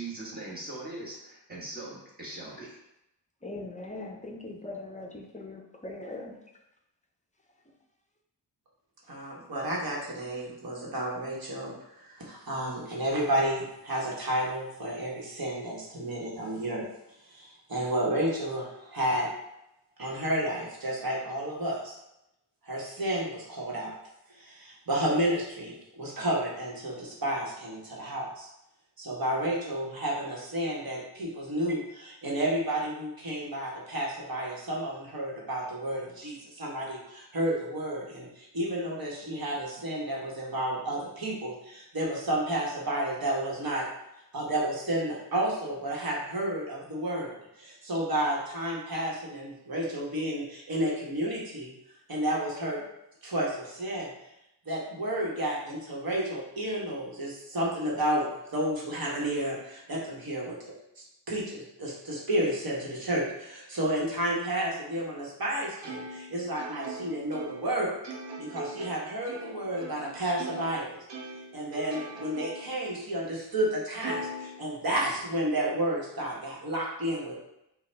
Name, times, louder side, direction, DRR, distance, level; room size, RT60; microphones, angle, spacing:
voice 1, 0.0-2.8, right 2 dB, 20° right, -6 dB, 1.4 m, -40 dB
voice 2, 3.4-6.3 7.7-7.8, left 2 dB, 20° left, 1 dB, 0.5 m, -40 dB
voice 3, 9.1-16.9 17.3-19.3 20.0-21.9 22.6-23.9 24.3-28.5 29.0-43.9 44.3-51.7 52.1-52.8 53.2-54.1 54.6-67.9 68.4-71.0 71.5-77.3, right 1 dB, 55° right, -3 dB, 1.2 m, -31 dB
Plucked string instrument, 65.8-70.8 71.1-72.8 73.2-73.3 74.0-75.2, right 2 dB, 85° right, 0.9 m, -41 dB
5.4 x 2.3 x 3.4 m, 0.86 s
wide cardioid pair, 145°, 42 cm